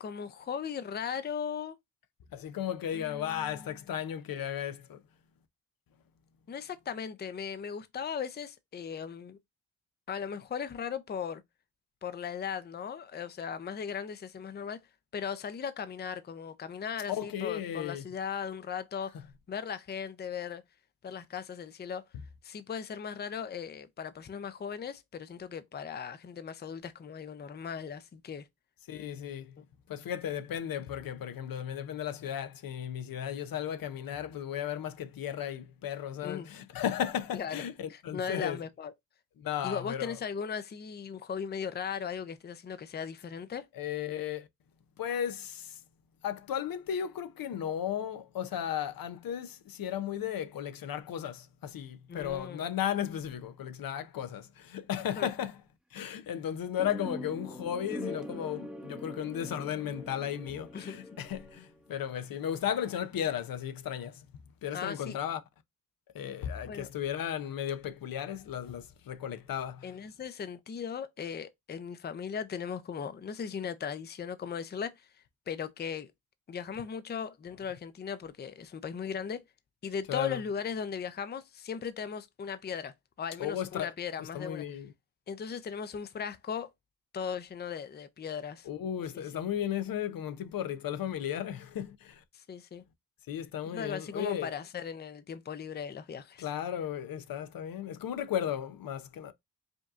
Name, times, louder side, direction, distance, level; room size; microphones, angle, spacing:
voice 1, 0.0-1.8 2.9-3.8 6.5-9.4 10.1-11.4 12.0-14.8 15.1-20.6 21.0-22.0 22.4-28.5 29.6-29.7 36.2-36.5 37.3-37.6 37.9-38.9 39.6-43.7 52.1-52.6 55.2-55.3 60.7-61.0 64.7-65.2 66.7-66.9 69.8-75.1 75.5-76.1 76.5-79.4 79.8-84.6 85.3-86.7 87.1-88.7 89.1-89.4 92.3-92.8 93.7-96.5, left 7 dB, 30° left, 0.4 m, -38 dB
voice 2, 2.3-5.0 17.1-18.0 28.9-29.6 29.9-38.6 39.4-40.2 43.7-44.5 45.0-45.8 46.2-55.6 55.9-64.3 64.6-65.4 66.1-69.9 80.1-80.4 83.4-83.9 84.2-84.9 88.6-92.2 93.3-94.5 96.4-99.3, left 9 dB, 75° left, 0.6 m, -35 dB
sound 1, 56.8-61.9, left 1 dB, ahead, 0.7 m, -43 dB
5.1 x 2.6 x 2.4 m
wide cardioid pair, 95°, 35 cm